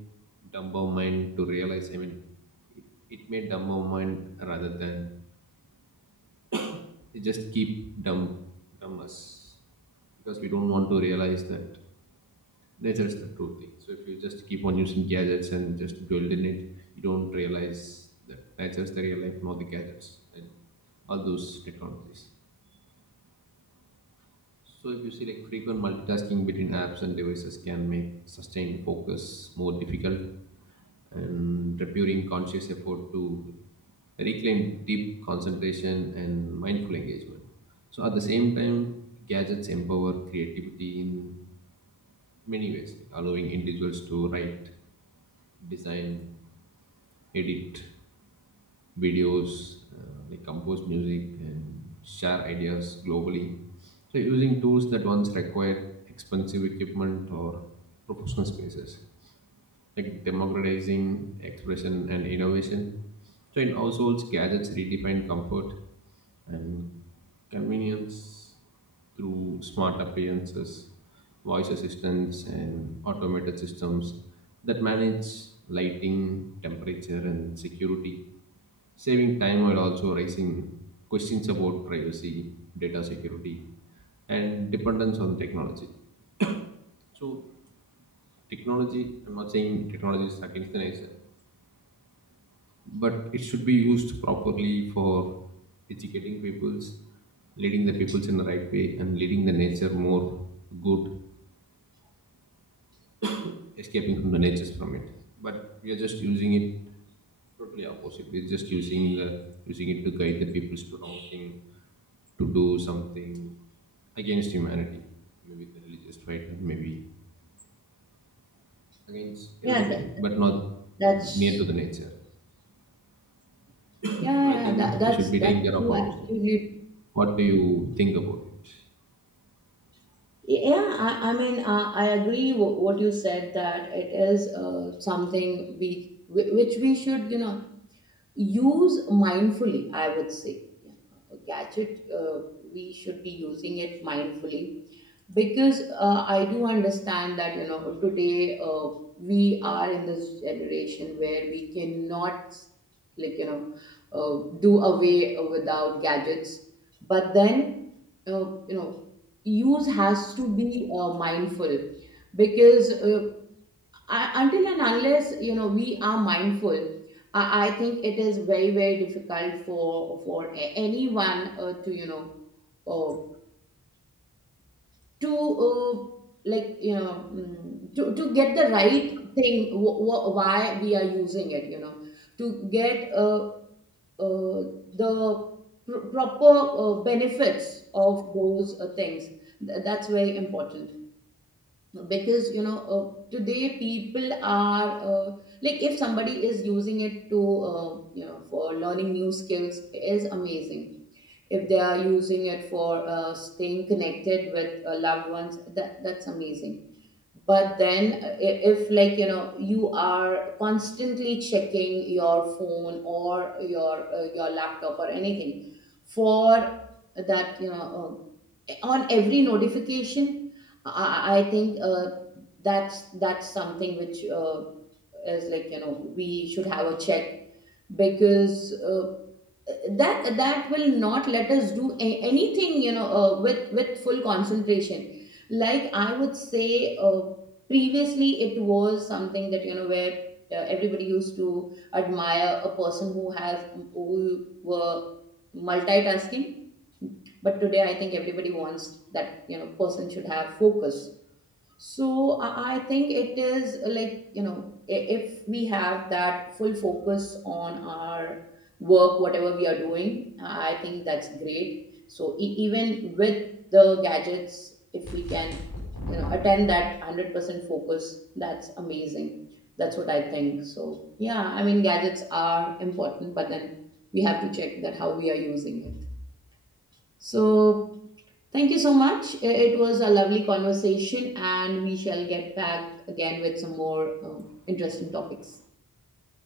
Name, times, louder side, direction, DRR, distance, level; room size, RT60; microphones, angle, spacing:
voice 1, 0.5-2.2 3.1-5.1 6.5-6.9 7.1-8.3 8.8-9.5 10.3-11.6 12.8-16.6 17.0-20.5 21.1-22.3 24.8-30.2 31.1-33.5 34.2-37.4 37.9-38.9 39.3-41.3 42.5-44.5 45.6-46.3 47.3-47.9 49.0-53.5 53.8-57.6 58.1-59.0 60.0-62.9 63.5-65.6 66.5-66.8 67.5-68.5 69.2-70.8 71.4-74.1 74.6-78.2 79.0-80.7 81.1-82.4 82.8-83.6 84.3-85.9 86.4-86.7 87.2-87.4 88.5-91.1 92.9-95.3 96.0-96.9 97.6-100.4 100.7-101.0 103.2-105.0 105.4-106.7 107.6-109.4 109.7-111.5 112.4-113.5 114.2-115.0 115.4-117.0 119.1-120.6 121.1-122.1 124.0-126.0 127.1-128.4 128.6-128.8, right 3 dB, 55° right, 1 dB, 1.8 m, -28 dB
voice 2, 119.6-120.0 121.0-121.6 124.2-126.6 130.4-136.0 136.3-137.6 138.4-140.9 141.3-144.7 145.3-152.6 153.2-156.6 157.1-157.7 158.3-158.9 159.5-161.9 162.3-163.3 164.1-167.0 167.3-172.3 172.9-173.2 175.2-176.1 176.4-182.0 182.4-183.5 184.2-185.5 185.9-189.3 189.6-190.9 191.9-200.9 201.5-206.8 207.5-215.6 216.1-216.8 217.2-218.2 218.7-220.4 220.8-224.7 225.1-227.3 227.9-229.1 229.7-237.4 237.7-240.2 240.5-245.0 245.5-246.5 247.0-247.2 247.4-251.1 251.8-258.4 258.8-261.7 262.1-263.5 263.7-265.6 266.1-269.4 269.8-273.7 274.1-275.9 277.2-277.9 278.5-285.4, right 1 dB, 10° right, 1 dB, 2.2 m, -25 dB
sound 1, 265.0-266.7, left 1 dB, 80° left, 7.2 m, -34 dB
16.0 x 13.0 x 4.2 m, 0.73 s
wide cardioid pair, 55°, 38 cm